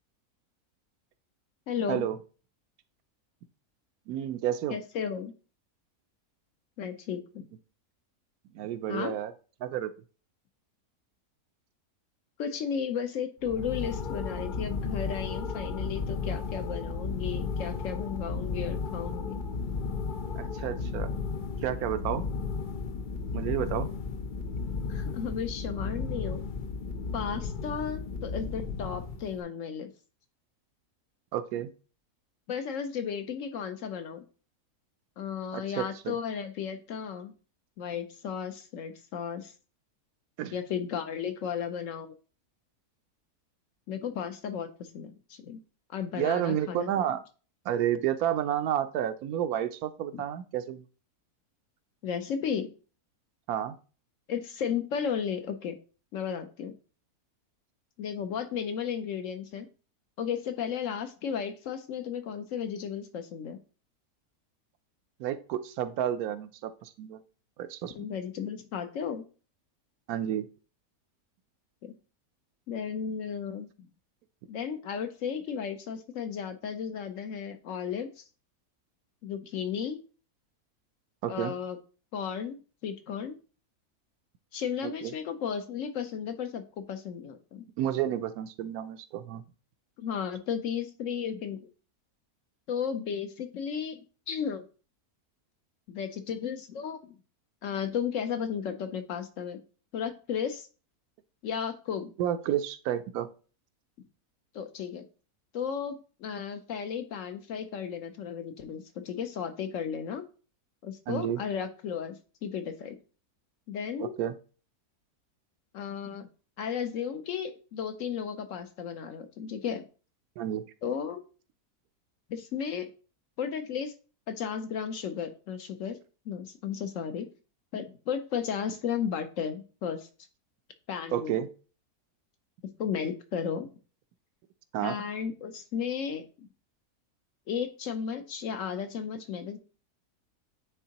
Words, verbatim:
Hello. Hello. हम्म कैसे हो? कैसे हो? मैं ठीक हूँ। मैं भी बढ़िया आप? यार, क्या कर रहे थे? कुछ नहीं, बस एक टू डू लिस्ट बना रही थी। अब घर आई हूँ फाइनली, तो क्या क्या बनाऊंगी, क्या क्या बनवाऊंगी और खाऊंगी। अच्छा अच्छा। क्या क्या बताओ, मुझे भी बताओ। हमें श्योर नहीं हो। पास्ता तो is the top thing on my list. Okay. बस आई वाज डिबेटिंग कि कौन सा बनाऊं। अ, अच्छा या अच्छा। तो arrabbiata, white sauce, red sauce, या फिर गार्लिक वाला बनाऊं। मेरे को पास्ता बहुत पसंद है एक्चुअली, और यार बनाना मेरे को खाना ना दोनों। अरेबियता बनाना आता है, तुम मेरे को व्हाइट सॉस का बताना कैसे। रेसिपी? हाँ। It's simple only. ओके, मैं बताती हूँ। देखो, बहुत मिनिमल इंग्रेडिएंट्स हैं। ओके, इससे पहले लास्ट के व्हाइट सॉस में तुम्हें कौन से वेजिटेबल्स पसंद है? लाइक कुछ सब डाल दो यार, मेरे को सब पसंद है व्हाइट सॉस में। वेजिटेबल्स खाते हो? हाँ जी। Then then I would say कि व्हाइट सॉस के साथ जाता जो ज्यादा है olives, zucchini, okay corn, sweet corn. Shimla मिर्च ओके। मेरे को पर्सनली पसंद है, पर सबको पसंद नहीं होता। मुझे नहीं पसंद शिमला मिर्च तो, हाँ। हाँ, तो दीज थ्री यू कैन। तो बेसिकली वेजिटेबल्स को अ, तुम कैसा पसंद करते हो अपने पास्ता में? थोड़ा क्रिस्प या कुक्ड? थोड़ा क्रिस्प टाइप का। तो ठीक है। तो अ, पहले ही पैन फ्राई कर लेना थोड़ा वेजिटेबल्स को, ठीक है, सौते कर लेना हाँ उसको जी। और रख लो, keep it aside. Then okay. I assume कि दो तीन लोगों का पास्ता बना रहे हो तुम, ठीक है? हाँ जी। तो इसमें पुट एटलीस्ट पचास gram sugar, sugar, no I am so sorry, put पचास ग्राम बटर फर्स्ट पैन में। ओके। इसको मेल्ट करो, हाँ। एंड उसमें एक चम्मच या आधा चम्मच मैंने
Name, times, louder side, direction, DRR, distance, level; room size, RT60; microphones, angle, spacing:
voice 1, 1.7-2.1 4.7-5.3 6.8-7.5 8.9-9.1 12.4-19.4 24.9-26.5 27.1-29.9 32.5-34.2 35.2-37.3 37.8-39.5 40.5-42.1 43.9-44.7 44.9-45.6 45.9-47.1 50.1-50.2 52.0-52.7 54.3-55.8 56.1-56.8 58.0-59.7 60.2-63.6 67.9-69.2 71.8-71.9 72.7-73.9 74.5-78.2 79.2-80.0 81.3-81.8 82.1-83.4 84.5-86.6 86.9-87.6 90.0-91.6 92.7-94.0 94.3-94.7 95.9-97.2 97.6-99.6 99.9-100.7 101.4-102.1 104.5-105.0 105.5-110.2 110.8-112.2 112.4-113.0 113.7-114.1 115.7-116.3 116.6-119.8 120.8-121.2 122.3-122.9 123.4-123.9 124.3-126.0 126.3-127.3 127.7-130.1 130.9-131.3 132.6-133.7 134.8-136.5 137.5-139.6, left 7 dB, 65° left, 8 dB, 0.9 m, -34 dB
voice 2, 4.1-4.8 8.5-9.3 9.6-9.9 20.4-21.1 21.6-22.3 23.3-23.9 31.3-31.7 35.5-36.1 40.4-40.5 46.1-47.2 47.7-50.8 53.5-53.8 65.2-67.2 67.6-67.9 70.1-70.5 81.2-81.5 84.8-85.1 87.8-89.4 102.2-103.3 111.1-111.4 114.0-114.4 120.4-120.6 131.1-131.5 134.7-135.0, right 10 dB, 75° right, 11 dB, 1.0 m, -30 dB
sound 1, 13.4-29.4, left 4 dB, 90° left, 0.4 m, -34 dB
9.2 x 3.6 x 2.9 m, 0.37 s
omnidirectional pair, 1.6 m